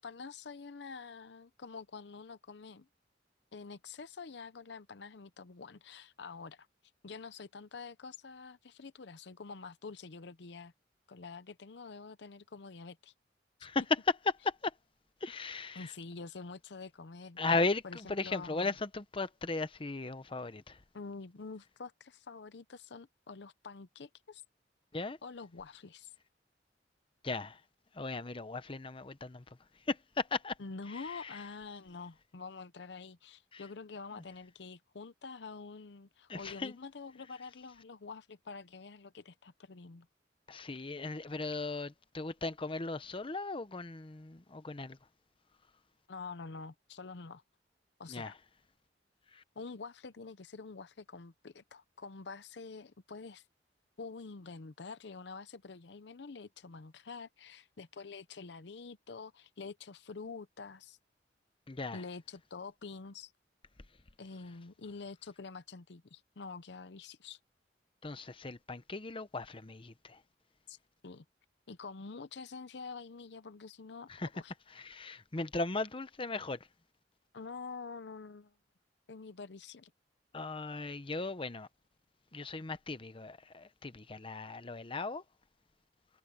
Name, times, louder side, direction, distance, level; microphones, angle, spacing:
voice 1, 0.0-2.9 3.5-6.7 7.0-10.7 11.1-13.1 15.7-17.4 17.8-18.7 20.9-24.4 25.2-26.1 30.6-40.1 46.1-47.4 48.0-48.3 49.6-53.4 54.0-61.0 61.9-63.3 64.2-67.4 70.7-70.8 71.0-71.2 71.7-74.5 77.3-78.5 79.1-79.9, left 4 dB, 65° left, 0.7 m, -47 dB
voice 2, 13.6-14.0 14.2-14.7 15.2-15.9 17.4-20.8 24.9-25.2 27.2-27.6 27.9-29.6 29.9-30.6 30.9-31.4 33.5-33.6 34.1-34.2 36.3-36.8 40.5-45.0 48.1-48.3 49.3-49.4 61.7-62.0 68.0-70.2 74.1-74.3 74.7-76.7 80.3-81.7 82.3-85.2, left 3 dB, 30° left, 0.9 m, -37 dB
head